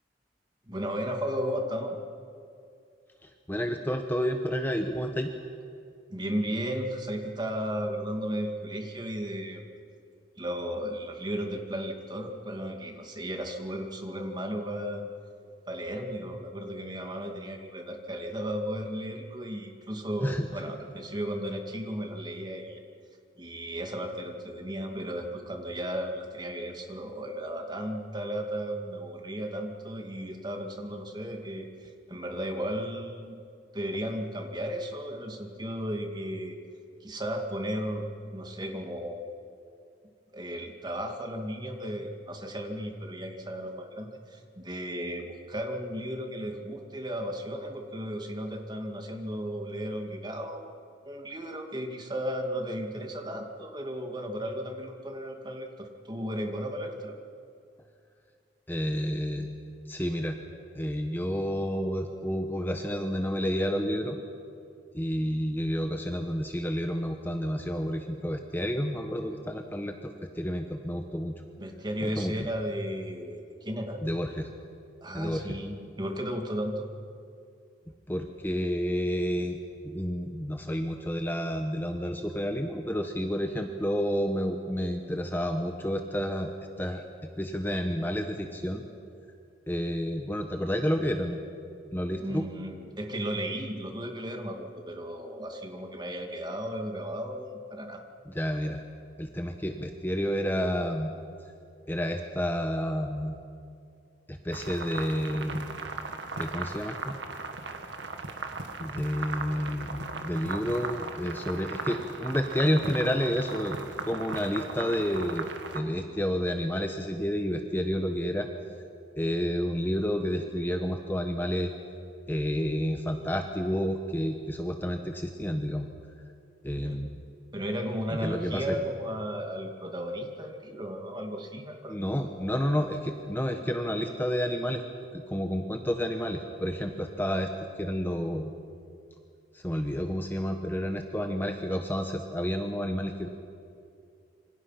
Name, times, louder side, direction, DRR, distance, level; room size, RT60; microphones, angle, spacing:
voice 1, 0.7-2.0 6.1-9.6 10.4-15.0 15.7-22.8 23.4-33.4 33.7-36.6 37.0-38.0 38.3-39.2 40.3-50.7 51.0-57.1 71.6-74.0 75.0-76.9 92.2-98.0 126.8-127.0 127.5-131.9, equal, 25° right, 3 dB, 2.3 m, -35 dB
voice 2, 3.2-5.3 20.2-20.4 58.7-59.5 59.9-60.4 60.7-64.2 64.9-71.4 72.0-72.3 74.0-74.5 75.1-75.5 78.1-79.6 79.8-86.5 86.8-87.0 87.4-88.8 89.7-91.4 91.9-92.5 98.3-98.8 99.2-101.1 101.9-103.4 104.3-105.7 106.4-107.1 108.8-115.5 115.7-118.5 119.2-121.7 122.3-125.9 126.6-127.2 128.1-128.8 131.9-134.8 135.1-138.5 139.5-143.3, equal, 10° left, 4 dB, 1.1 m, -30 dB
sound 1, 104.5-115.8, right 3 dB, 85° right, 1.9 m, -38 dB
27.5 x 25.0 x 5.9 m, 2.4 s
head